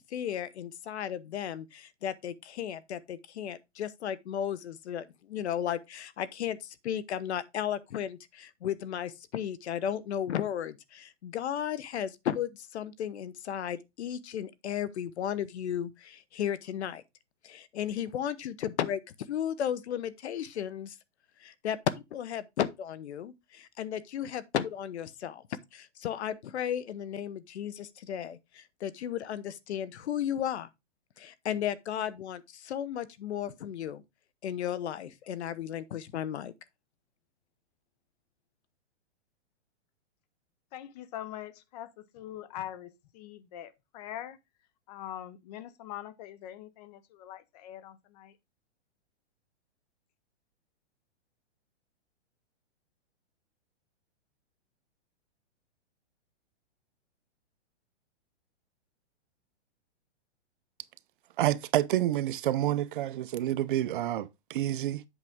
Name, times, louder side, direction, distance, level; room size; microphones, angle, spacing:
voice 1, 0.1-17.0 17.4-19.0 19.3-20.9 21.4-25.4 25.7-30.7 31.2-34.0 34.4-36.5, left 10 dB, 70° left, 1.0 m, -34 dB
voice 2, 40.7-41.9 42.1-44.4 44.9-48.3, left 12 dB, 35° left, 0.8 m, -43 dB
voice 3, 61.4-65.0, right 13 dB, 45° right, 0.5 m, -28 dB
8.2 x 5.9 x 3.5 m
hypercardioid pair, 155°, 35 cm